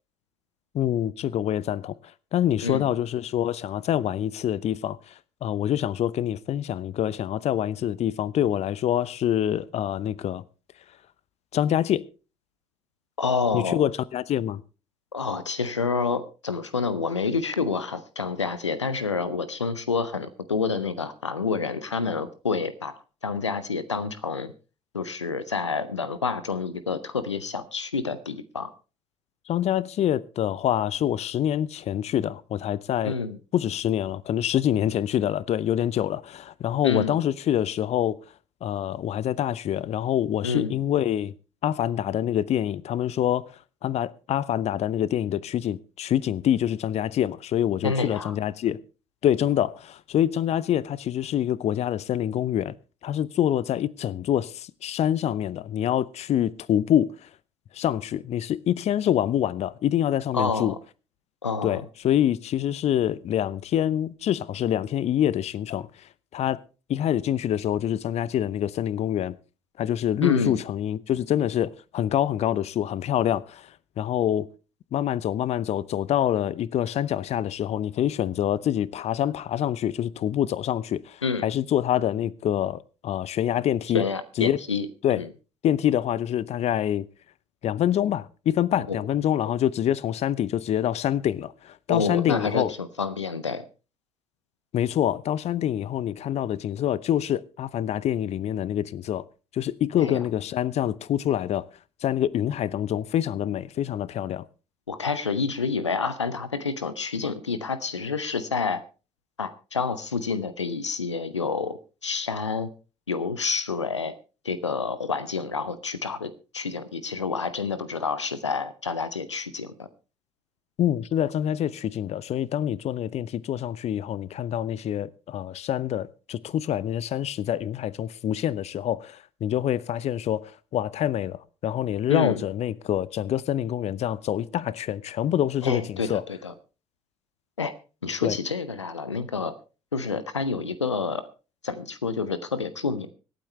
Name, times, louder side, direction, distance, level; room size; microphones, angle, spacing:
voice 1, 0.7-1.9 2.3-10.4 11.5-12.1 13.5-14.6 29.5-33.1 33.5-38.2 38.6-41.3 41.6-43.4 43.8-48.8 49.2-52.8 53.0-57.3 57.7-60.7 61.6-66.6 66.9-69.4 69.8-74.5 74.9-84.0 84.4-84.6 85.0-85.2 85.6-87.1 87.6-92.7 94.7-99.3 99.5-101.7 102.0-104.4 120.8-136.2 138.2-138.4, left 11 dB, 50° left, 0.7 m, -26 dB
voice 2, 13.2-13.8 15.1-23.0 23.2-24.5 24.9-28.7 33.0-33.4 36.8-37.1 40.4-40.8 47.8-48.3 60.3-60.8 61.4-61.8 70.2-70.6 81.2-81.4 83.9-84.9 85.2-85.3 88.9-89.0 91.9-93.6 100.0-100.2 104.9-108.8 109.4-111.8 112.0-112.7 113.1-114.1 114.4-119.9 132.1-132.4 135.6-136.5 137.6-137.7 138.0-139.5 139.9-141.2 141.6-143.1, left 5 dB, 90° left, 0.6 m, -28 dB
25.0 x 9.0 x 3.2 m
figure-of-eight pair, 45°, 15 cm